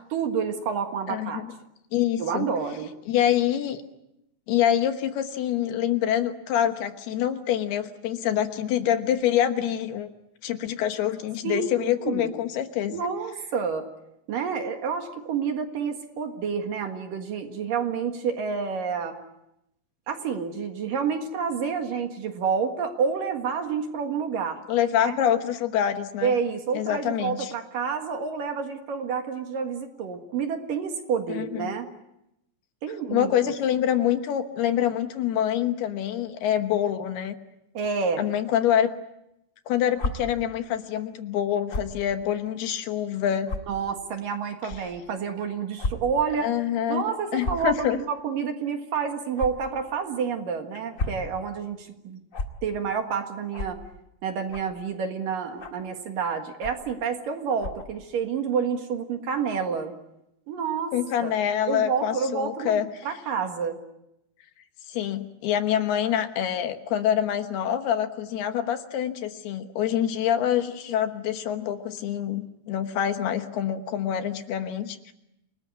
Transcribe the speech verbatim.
Tudo eles colocam Aham. abacate. Eu Isso. adoro. E aí e aí eu fico, assim, lembrando claro que aqui não tem, né, eu fico pensando aqui de de deveria abrir um tipo de cachorro-quente desse, eu ia comer Sim. com certeza. Nossa! Né, eu acho que comida tem esse poder, né, amiga, de de realmente, eh, assim, de de realmente trazer a gente de volta ou levar a gente pra algum lugar, Levar né. pra outros lugares, né. É isso, ou traz de volta Exatamente. pra casa ou leva a gente pra lugar que a gente já visitou. Comida tem esse poder, Uhum. né. Tem Uma coisa que muito. lembra muito lembra muito mãe também é bolo, né. A É. mãe quando eu era quando eu era pequena, minha mãe fazia muito bolo, fazia bolinho de chuva. Nossa, minha mãe também fazia bolinho de chu olha, Aham. nossa, você falou agora de uma comida que me faz, assim, voltar pra fazenda, né, que é aonde a gente teve a maior parte da minha, né, da minha vida ali na na minha cidade. É assim, parece que eu volto, aquele cheirinho de bolinho de chuva com canela. Com Nossa, eu canela, com volto eu volto açúcar. pra casa. Sim, e a minha mãe na eh, quando eu era mais nova, ela cozinhava bastante, assim. Hoje em dia ela já deixou um pouco, assim, não faz mais como como era antigamente.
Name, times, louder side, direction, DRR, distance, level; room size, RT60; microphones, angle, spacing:
voice 1, 0.1-1.4 2.2-2.9 11.4-12.3 12.9-13.9 14.3-19.2 20.1-24.6 25.0-25.2 26.2-31.9 32.8-33.3 37.7-38.2 43.7-46.5 46.9-52.2 52.6-53.8 54.2-59.9 60.5-60.9 61.2-61.3 61.7-63.8, right 6 dB, 60° right, 5 dB, 3.0 m, -29 dB
voice 2, 1.1-1.5 1.9-2.5 3.1-3.8 4.5-10.1 10.4-13.0 24.7-26.3 26.7-27.5 31.3-31.7 33.1-37.4 38.2-38.9 39.7-43.5 46.4-47.1 47.3-48.0 60.9-63.1 64.9-75.1, left 10 dB, 70° left, 8 dB, 3.0 m, -26 dB
sound 1, 39.9-40.1 41.7-41.9 42.7-42.8 43.4-43.6 44.6-44.8 45.8-45.9 46.3-46.4 47.4-47.7 49.3-49.5 50.7-51.2 52.3-52.5 53.5-53.7 54.5-54.8 55.6-55.8 56.6-56.9 57.6-57.9, left 3 dB, 50° left, 0.9 m, -31 dB
29.0 x 19.5 x 9.4 m, 0.85 s
omnidirectional pair, 5.1 m